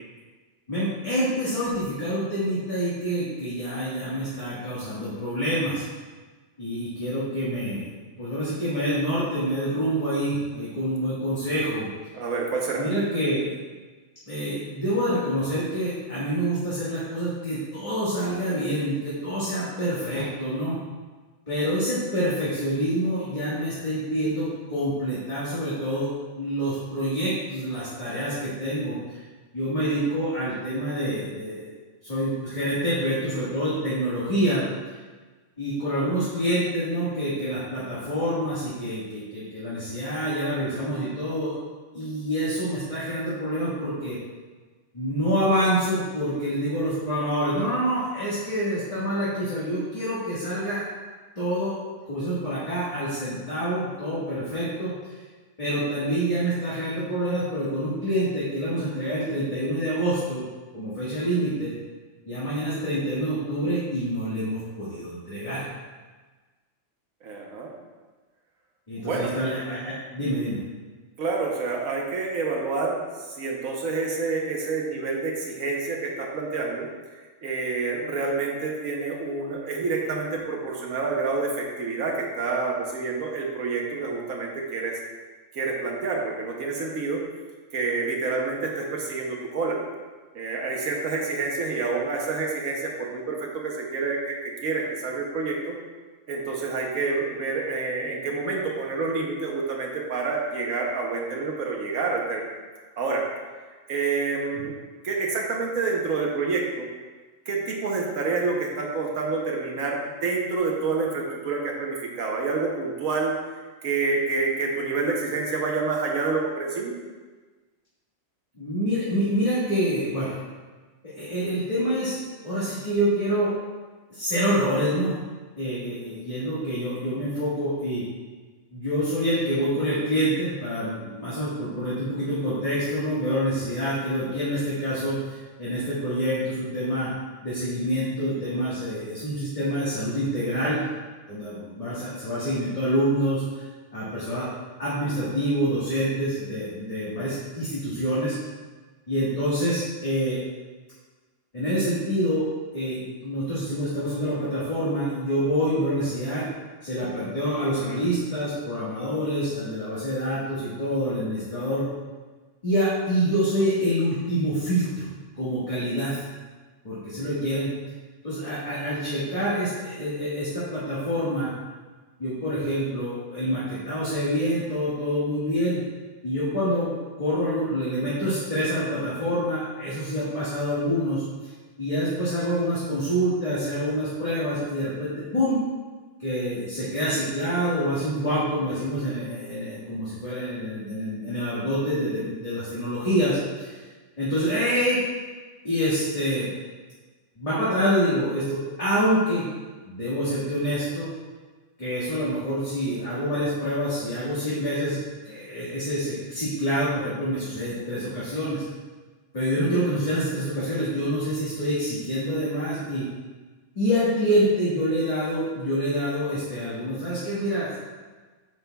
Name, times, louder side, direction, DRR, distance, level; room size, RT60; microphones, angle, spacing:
voice 1, 0.7-5.9 6.6-7.9 8.2-11.9 12.7-13.5 14.3-20.8 21.5-26.1 26.3-29.2 29.5-31.7 32.0-34.6 35.6-41.5 41.9-44.2 44.9-50.8 51.3-51.8 52.1-55.1 55.6-60.5 60.7-61.7 62.2-65.7 68.9-70.6 118.6-120.4 121.0-123.5 124.1-125.1 125.5-128.0 128.7-137.1 137.4-140.8 141.3-143.6 143.9-144.5 144.8-148.4 149.1-150.4 151.5-152.4 152.7-156.5 156.8-161.9 162.6-165.1 165.3-166.2 166.8-167.7 168.2-171.5 172.2-175.8 176.2-181.5 181.8-185.6 186.2-193.8 194.2-195.0 195.6-196.5 197.4-199.5 199.8-201.1 201.8-208.6 209.3-213.1 213.7-217.8, equal, 30° left, -10 dB, 1.6 m, -26 dB
voice 2, 12.1-12.8 67.2-67.7 69.0-69.3 71.2-76.9 77.4-85.0 85.5-87.2 87.7-89.8 90.3-94.4 94.6-95.7 96.3-102.4 103.0-103.2 103.9-104.7 105.0-106.9 107.5-113.3 113.8-116.9, right 4 dB, 80° right, -1 dB, 1.3 m, -28 dB
9.1 x 6.0 x 2.3 m, 1.3 s
omnidirectional pair, 1.4 m